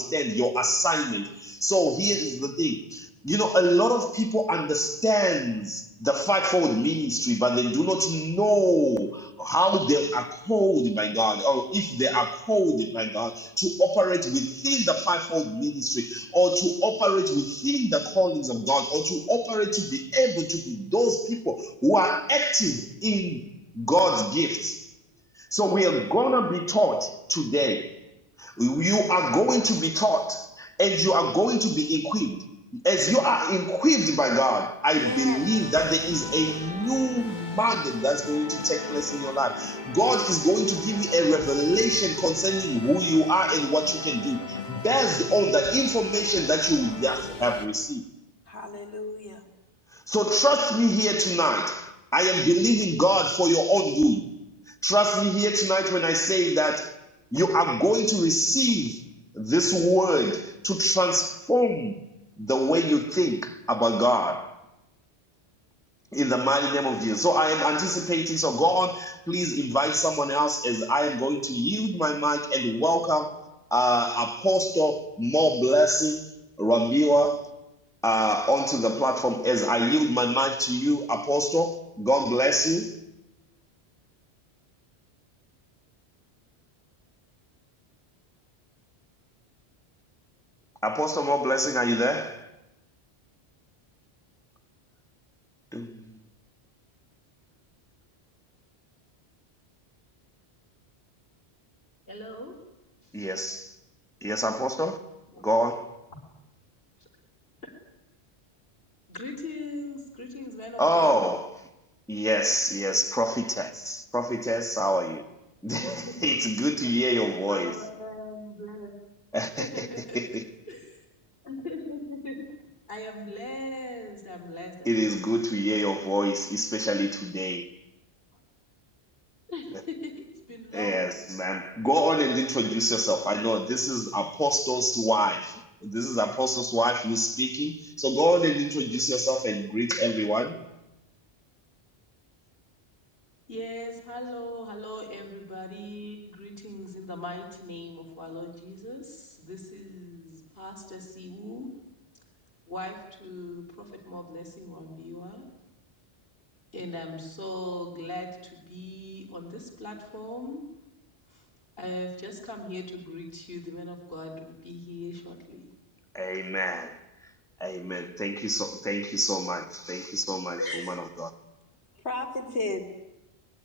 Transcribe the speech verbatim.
understand your assignment. So here is the thing. You know, a lot of people understand the fivefold ministry, but they do not know how they are called by God, or if they are called by God to operate within the fivefold ministry, or to operate within the callings of God, or to operate to be able to be those people who are active in God's gifts. So we are going to be taught today. You are going to be taught, and you are going to be equipped. As you are equipped by God, I believe that there is a new market that's going to take place in your life. God is going to give you a revelation concerning who you are and what you can do, based on the information that you just have received. Hallelujah. So trust me here tonight. I am believing God for your own good. Trust me here tonight when I say that you are going to receive this word to transform the way you think about God, in the mighty name of Jesus. So I am anticipating. So go on, please invite someone else, as I am going to yield my mic and welcome uh, Apostle More Blessing Rambiwa uh, onto the platform. As I yield my mic to you, Apostle, God bless you. Apostle More Blessing, are you there? Hello? Yes. Yes, Apostle? Go on. Greetings. Greetings, man. Oh, yes, yes. Prophetess. Prophetess, how are you? It's good to hear your voice. I am blessed. I'm blessed. It is good to hear your voice, especially today. It's been yes, man. Go on and introduce yourself. I know this is Apostle's wife. This is Apostle's wife who's speaking. So go on and introduce yourself and greet everyone. Yes, hello, hello everybody. Greetings in the mighty name of our Lord Jesus. This is Pastor Siwu, wife to Prophet More Blessing Rambiwa. And I'm so glad to be on this platform. I've just come here to greet you. The man of God will be here shortly. Amen. Amen. Thank you so thank you so much. Thank you so much, woman of God. Prophetess.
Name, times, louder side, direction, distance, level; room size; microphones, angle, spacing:
voice 1, 0.0-23.4 23.7-24.9 25.4-27.9 28.4-32.5 32.8-48.0 49.9-54.3 54.8-57.0 57.3-59.0 59.3-62.0 62.4-64.6 66.1-73.3 73.7-76.3 76.6-77.5 78.0-83.0 90.8-92.5 95.7-96.0 103.1-103.7 104.2-105.0 105.4-105.9 110.8-111.5 112.1-115.2 115.6-117.7 119.3-119.9 120.1-120.4 124.8-127.7 130.7-140.6 166.1-167.0 167.6-171.3, equal, 5° left, 2.0 m, -24 dB
voice 2, 34.9-35.5 48.5-49.4 170.6-171.1 172.0-172.8, left 2 dB, 90° left, 3.3 m, -32 dB
sound 1, 34.9-47.7, left 3 dB, 45° left, 1.8 m, -36 dB
voice 3, 102.1-102.6 103.0-103.2 105.3-105.4 109.1-111.2 115.7-116.2 117.5-118.9 119.6-120.4 120.7-121.0 121.4-122.5 122.9-125.2 129.5-131.0 143.5-151.7 152.7-155.4 156.7-160.6 161.3-161.4 161.8-165.7, left 1 dB, 60° left, 3.8 m, -39 dB
24.5 x 21.5 x 9.6 m
omnidirectional pair, 1.1 m